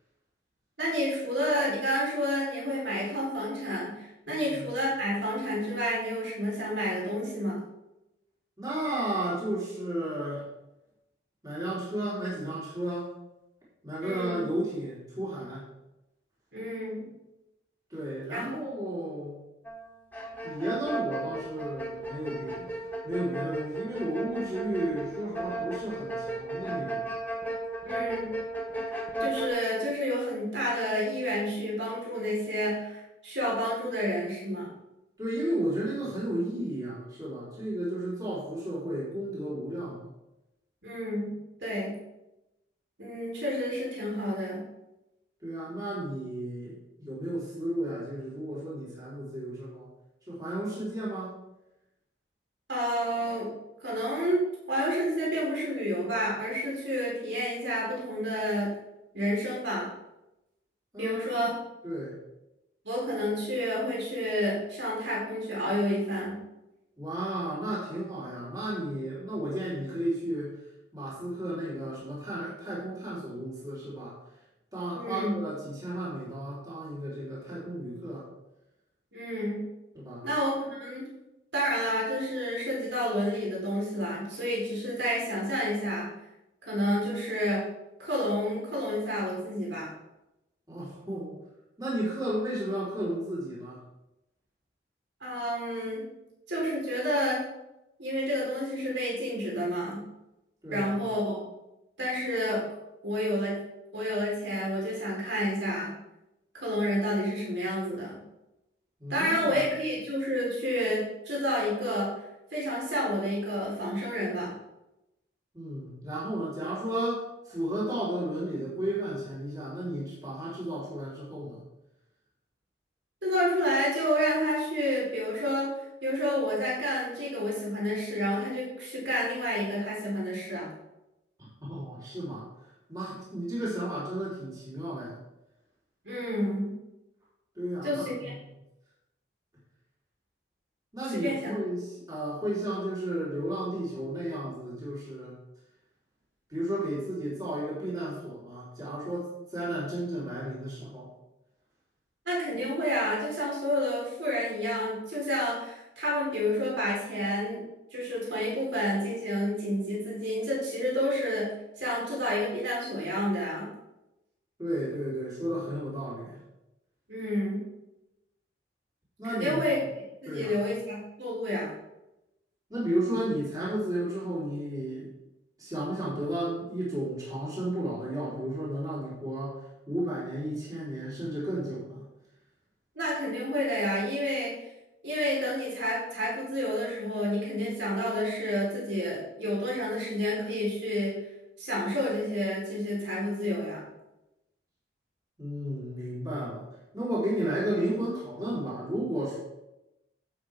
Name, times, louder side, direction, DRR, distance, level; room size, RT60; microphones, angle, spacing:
voice 1, 0.8-7.6 14.0-14.4 16.5-17.0 18.3-18.5 27.8-28.4 29.2-34.7 40.8-41.3 41.6-42.0 43.0-44.6 52.7-53.5 53.8-54.4 54.7-58.7 59.1-59.9 61.0-61.5 62.8-66.4 74.9-75.3 79.1-79.6 80.2-81.1 81.5-86.1 86.7-87.6 88.0-89.9 95.2-96.0 96.5-97.4 98.0-100.0 100.7-101.4 102.0-102.6 103.0-103.6 103.9-105.9 106.5-108.2 109.1-112.1 112.5-114.5 123.2-125.7 126.0-130.7 136.0-136.7 137.8-138.3 141.1-141.5 152.3-157.6 157.9-161.5 161.8-163.7 167.1-167.6 169.2-169.8 170.2-171.7 183.0-184.5 185.0-191.1 191.6-193.8, equal, 75° right, -4 dB, 4.3 m, -30 dB
voice 2, 4.3-4.7 8.6-10.5 11.4-13.1 13.8-15.7 17.9-19.3 20.4-22.7 23.0-27.0 35.2-40.1 45.4-49.9 50.3-51.4 60.9-61.5 61.8-62.1 67.0-70.6 70.9-74.2 74.7-78.3 79.9-80.3 90.7-91.3 91.8-93.8 100.6-100.9 109.0-109.7 115.5-121.6 131.4-132.5 132.9-135.2 137.5-138.4 140.9-145.3 146.5-151.1 164.6-166.4 169.2-169.7 170.2-170.6 172.7-175.1 175.6-182.0 195.4-196.6 196.9-199.4, right 1 dB, 20° right, -8 dB, 4.3 m, -33 dB
sound 1, 19.6-19.9 20.1-29.5, right 2 dB, 10° left, 1.4 m, -35 dB
12.0 x 8.2 x 3.7 m, 0.93 s
head